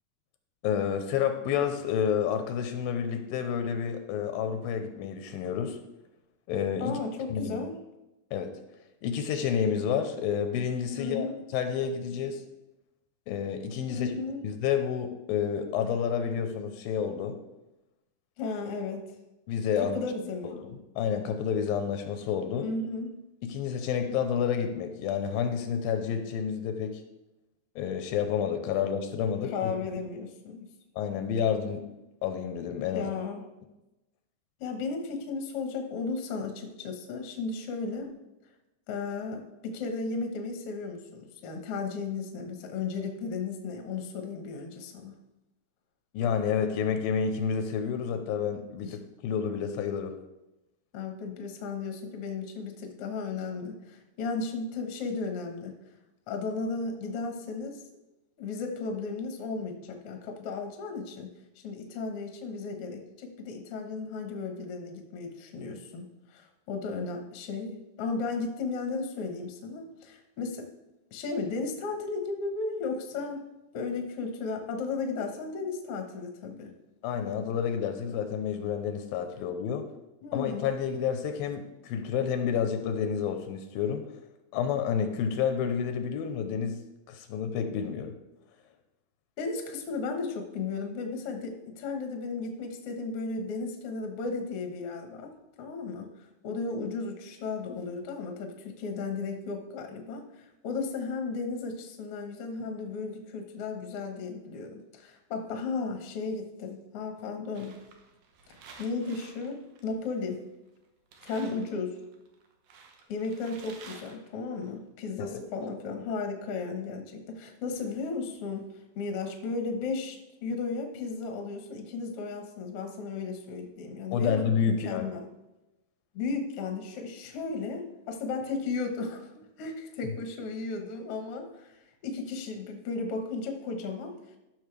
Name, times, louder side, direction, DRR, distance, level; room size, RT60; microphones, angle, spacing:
voice 1, 0.6-5.8 6.5-7.0 7.3-7.6 8.3-8.5 9.0-12.4 13.3-14.1 14.4-17.4 19.5-20.0 20.6-22.7 23.4-27.0 27.8-29.7 31.0-31.9 32.2-33.1 46.1-50.1 77.0-79.9 80.3-84.1 84.5-86.8 87.1-88.1 115.2-115.4 124.1-125.1, left 7 dB, 80° left, 7 dB, 2.4 m, -29 dB
voice 2, 6.8-7.7 11.0-11.4 13.9-14.4 18.4-19.0 19.8-20.6 22.6-23.2 29.4-30.7 32.9-33.4 34.6-38.2 38.9-45.1 48.8-49.0 50.9-55.7 56.3-57.8 58.4-61.3 61.6-70.7 71.1-73.4 73.7-76.7 80.2-80.7 89.4-95.3 95.6-96.1 96.4-107.8 108.8-110.4 111.2-112.0 113.1-124.4 124.7-125.2 126.1-129.3 129.6-131.8 132.0-134.1, left 4 dB, 60° left, 4 dB, 1.6 m, -35 dB
sound 1, 107.5-110.4 110.8-110.9 111.1-114.7, right 5 dB, 65° right, 2.2 m, -52 dB
14.0 x 6.2 x 3.3 m, 0.98 s
omnidirectional pair, 4.3 m